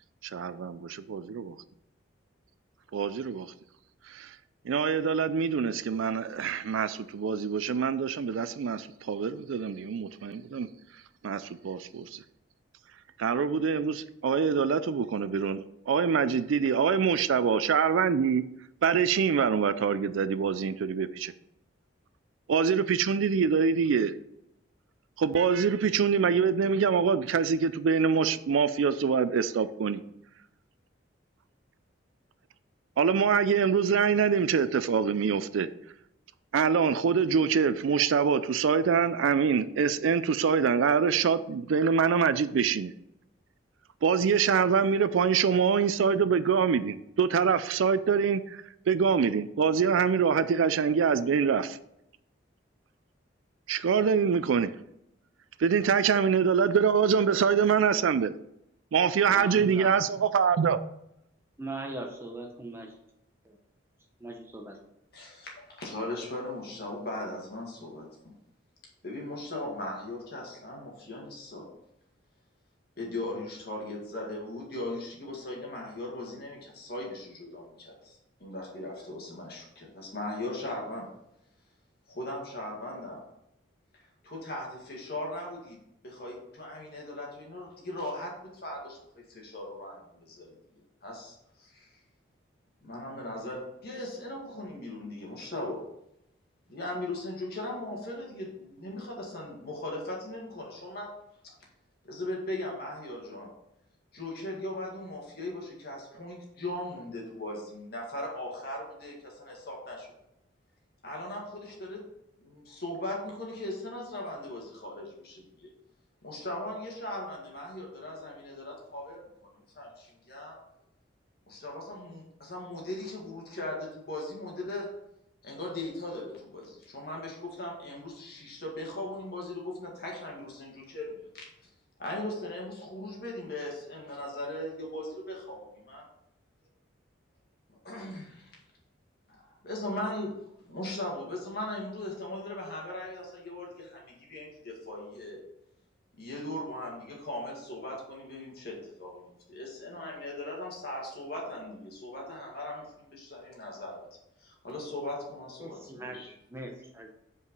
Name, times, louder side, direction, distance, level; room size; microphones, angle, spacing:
voice 1, 0.3-1.5 2.9-3.5 4.1-4.3 4.6-10.7 11.2-12.2 13.2-18.4 18.8-21.3 22.5-24.1 25.2-30.0 33.0-35.7 36.5-42.9 44.0-51.8 53.7-54.7 55.6-58.3 58.9-60.8, right 6 dB, 90° right, 0.4 m, -25 dB
voice 2, 59.3-60.1 61.6-63.0 63.4-63.6 64.2-64.8 155.6-157.1, right 2 dB, 15° right, 0.8 m, -40 dB
voice 3, 65.1-68.3 69.0-71.7 73.0-81.1 82.1-83.2 83.9-85.8 86.0-89.0 89.3-90.6 91.0-91.9 92.8-95.8 96.7-101.1 101.4-101.5 102.0-103.5 104.1-110.1 111.0-112.0 112.4-115.7 116.2-120.6 121.5-124.9 125.4-131.4 132.0-135.6 135.9-136.0 137.8-138.5 139.3-140.3 140.6-145.4 146.2-154.1 154.4-156.3, left 1 dB, 50° left, 2.0 m, -38 dB
5.6 x 4.7 x 5.3 m
head